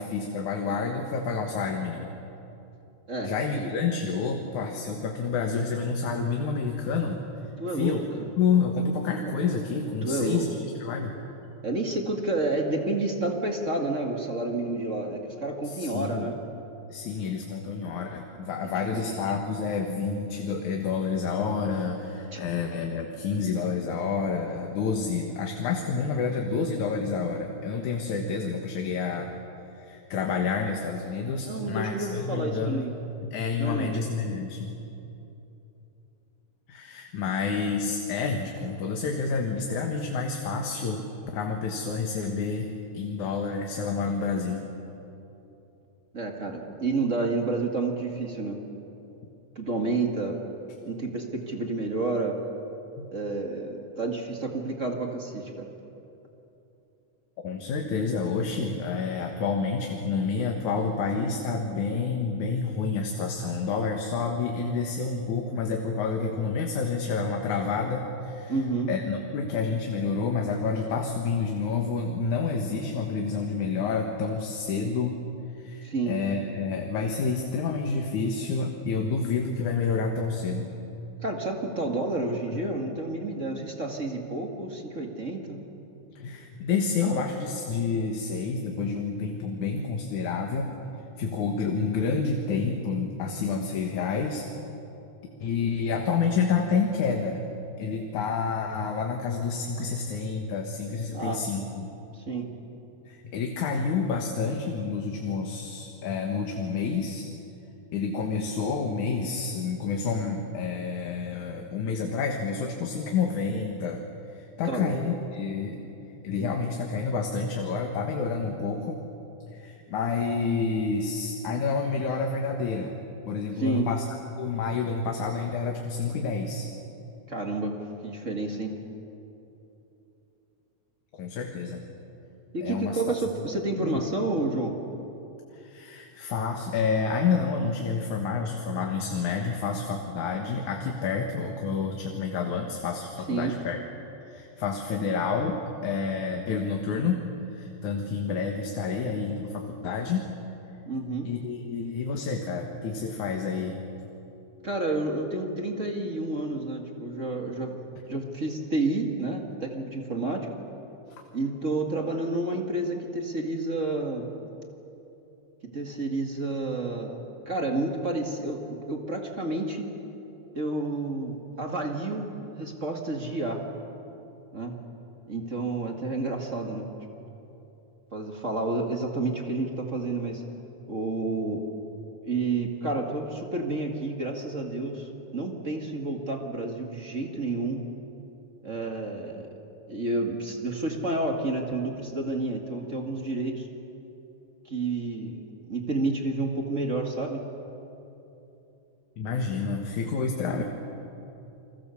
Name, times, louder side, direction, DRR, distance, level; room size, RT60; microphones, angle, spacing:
voice 1, 0.0-2.1 3.2-7.2 7.7-8.0 8.4-11.1 15.6-16.3 16.9-29.3 29.7-32.9 33.3-34.7 36.7-41.0 41.3-44.6 53.0-53.1 57.4-68.5 68.9-75.2 75.6-80.7 82.5-82.6 86.2-90.7 91.2-94.5 95.4-97.4 97.8-101.9 103.1-107.3 107.9-114.0 114.4-115.8 116.2-119.0 119.5-122.9 123.3-124.0 124.4-126.7 131.1-131.8 132.6-133.0 133.8-134.1 135.5-143.8 144.3-147.2 147.5-150.3 151.2-153.8 199.2-200.7, left 5 dB, 75° left, 2 dB, 2.9 m, -29 dB
voice 2, 3.1-3.7 7.6-8.3 10.0-10.5 11.6-16.3 18.9-19.2 22.3-22.4 31.5-32.9 33.6-33.9 46.1-48.6 49.6-50.4 50.8-52.4 53.1-55.7 68.5-68.9 75.8-76.2 81.2-85.6 101.1-101.4 102.1-102.5 114.6-115.0 123.6-123.9 127.3-127.7 128.0-128.8 132.5-134.8 143.3-143.6 150.9-151.3 154.6-157.8 158.1-160.5 161.3-164.3 165.6-169.9 170.5-172.3 172.6-173.6 174.5-174.7 175.3-176.9 178.1-180.4 180.9-181.7 182.3-187.8 188.6-189.5 189.9-193.7 194.7-197.5, right 2 dB, 30° right, 2 dB, 2.0 m, -30 dB
29.5 x 23.0 x 7.1 m, 2.9 s
omnidirectional pair, 3.5 m